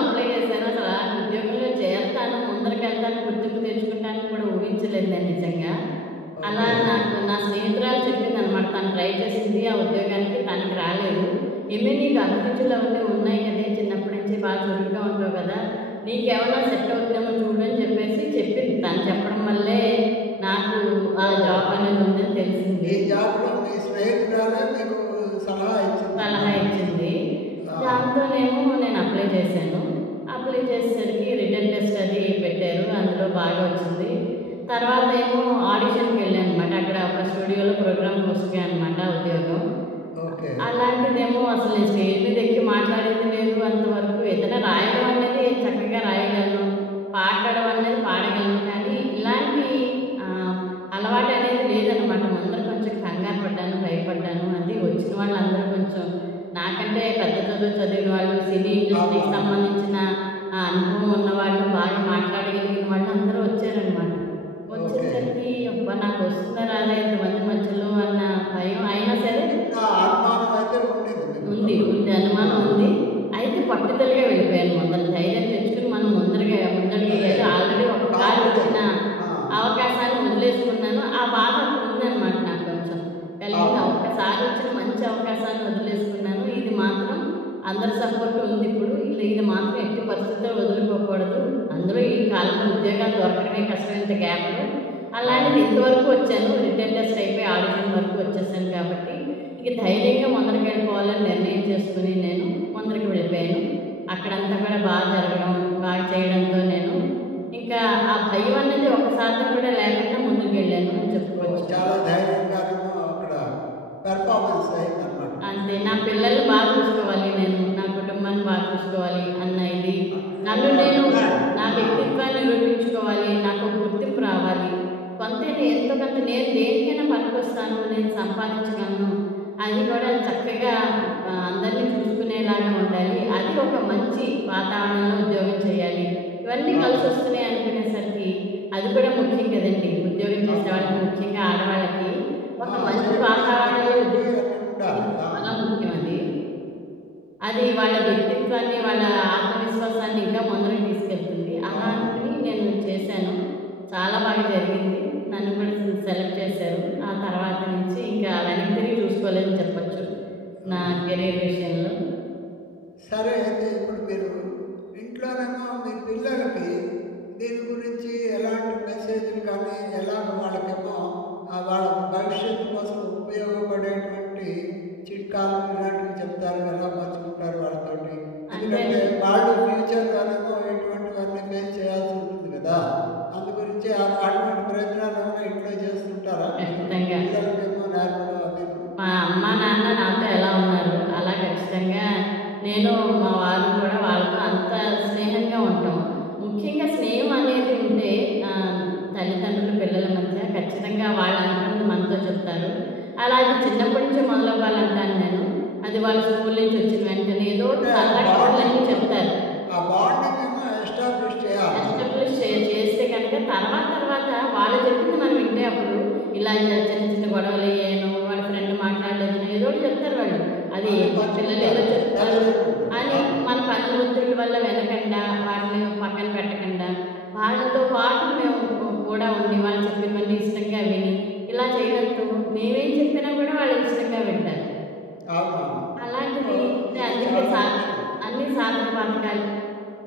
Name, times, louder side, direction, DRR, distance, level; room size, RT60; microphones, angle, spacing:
voice 1, 0.0-5.8 6.4-11.3 11.7-15.7 16.0-20.0 20.4-23.0 26.2-27.3 27.7-29.9 30.3-34.2 34.7-39.7 40.6-46.7 47.1-49.9 50.2-50.6 50.9-56.1 56.5-60.1 60.5-64.2 64.7-69.5 71.4-73.0 73.3-79.0 79.5-83.0 83.4-87.2 87.6-94.7 95.1-99.2 99.6-103.6 104.1-107.1 107.5-111.8 115.4-120.0 120.4-121.2 121.5-124.7 125.2-129.2 129.6-136.1 136.4-138.4 138.7-142.2 142.6-144.2 144.8-145.0 145.3-146.3 147.4-153.4 153.9-160.1 160.6-162.0 178.5-178.9 186.6-187.2 189.0-192.2 192.6-196.1 196.4-202.8 203.2-205.5 205.8-209.3 211.7-216.1 216.3-220.4 220.7-222.5 222.9-227.0 227.3-231.2 231.5-234.6 236.0-237.7 238.2-239.4, left 1 dB, 5° right, -3 dB, 5.4 m, -22 dB
voice 2, 6.4-6.9 21.2-21.6 22.8-26.7 27.6-28.1 40.2-40.7 58.9-59.5 64.7-65.3 69.5-71.9 72.4-72.7 77.1-77.4 78.1-78.7 79.2-79.5 83.5-83.9 95.2-95.6 111.4-113.5 114.0-116.0 120.1-122.0 136.7-137.0 140.5-141.0 142.6-145.5 151.7-152.2 160.6-161.0 163.0-164.5 164.9-166.9 167.3-171.1 171.4-174.7 175.1-178.2 178.5-182.9 183.3-186.9 187.2-188.8 207.7-209.0 209.7-212.0 212.5-212.6 220.8-223.4 235.2-235.9 236.4-238.0, left 1 dB, 40° left, 2 dB, 5.8 m, -25 dB
23.5 x 21.5 x 9.2 m, 2.6 s
head